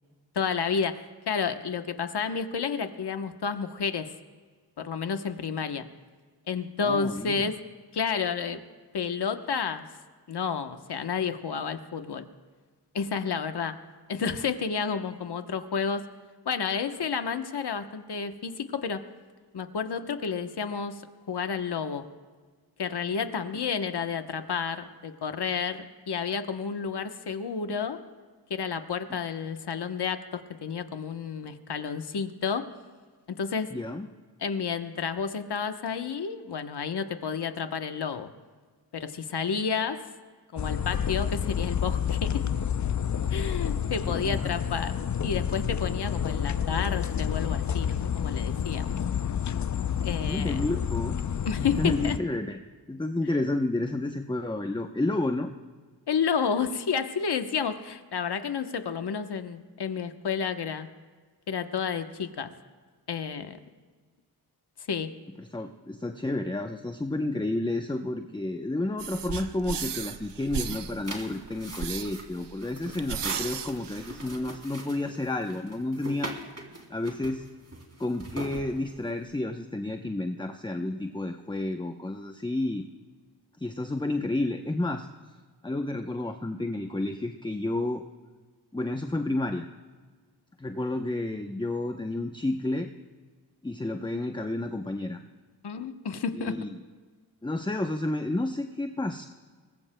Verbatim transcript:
Toda la vida. Claro, lo que pasaba en mi escuela era que éramos todas mujeres, por lo menos en primaria. Oh, mira. Entonces, claro, eh, pelotas, no, o sea, nadie jugaba al fútbol. Esa es la verdad. Entonces tenía como, como otros juegos. Bueno, ese La Mancha era bastante físico, pero me acuerdo otro que le decíamos jugar al lobo, que en realidad también era de atrapar, de correr, y había como un lugar seguro, que era la puerta del salón de actos, que tenía como un escaloncito. Entonces, ¿Ya? eh, mientras vos estabas ahí, bueno, ahí no te podía atrapar el lobo. Pero si salías, como al patio, que sería el bosque, te podía atrapar. Y después te ponía como en la cárcel o algo así, no sé cómo le decíamos. Mira, qué Eh, loco. Qué chévere. Esto es interesante, interesante ese juego, el lobo, el lobo, ¿no? el lobo, sí, así le decíamos. La verdad que no sé, por lo menos en, en mi escuela, que era, que era toda de chicas. Eh, Pero sí, está, está chévere, ¿ah? O sea, está súper increíble eso porque de una u otra forma es como que te las ingenias, ¿no? Para no aburrirte en el colegio, porque a veces en los recreos como que a veces uno no, no podía hacer algo, ¿no? No tenía a veces con qué distraerse y a veces tenía que inventarse algún tipo de juego, cosas así, y, y está súper increíble. Es más, algo que recuerdo bastante en el colegio es que yo, bueno, eso fue en primaria. Recuerdo que yo tenía un chicle y se lo pegué en el cabello a una compañera. ¿Mm? Y no sé, o sea, se me- no sé qué pasa.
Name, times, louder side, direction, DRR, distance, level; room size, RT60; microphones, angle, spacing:
voice 1, 0.3-4.1 4.8-5.8 6.5-7.6 7.9-8.6 8.9-9.9 10.3-12.3 12.9-13.8 14.1-16.0 16.4-19.0 19.5-21.0 21.3-22.1 22.8-28.0 28.5-32.7 33.4-33.7 34.4-38.3 38.9-40.1 40.5-42.4 43.3-44.9 45.2-48.9 50.0-50.6 51.5-52.2 56.1-60.9 61.5-62.5 63.1-63.6 64.9-65.1 95.6-96.6, left 6 dB, 70° left, 8 dB, 1.1 m, -30 dB
voice 2, 6.8-7.5 33.7-34.1 44.1-44.6 50.3-51.2 51.8-52.6 52.9-55.5 65.4-76.3 76.9-77.4 78.0-82.9 83.6-85.1 85.6-88.0 88.7-89.7 90.6-92.9 93.6-95.2 96.5-96.8 97.4-99.3, left 2 dB, 10° left, 6 dB, 0.8 m, -31 dB
sound 1, 40.6-52.2, left 8 dB, 45° left, 0.6 m, -29 dB
sound 2, 69.0-74.6, right 8 dB, 80° right, 0.7 m, -36 dB
sound 3, 70.2-79.3, right 2 dB, 40° right, 2.6 m, -42 dB
24.5 x 20.0 x 2.2 m, 1.5 s
cardioid pair, 50°, 41 cm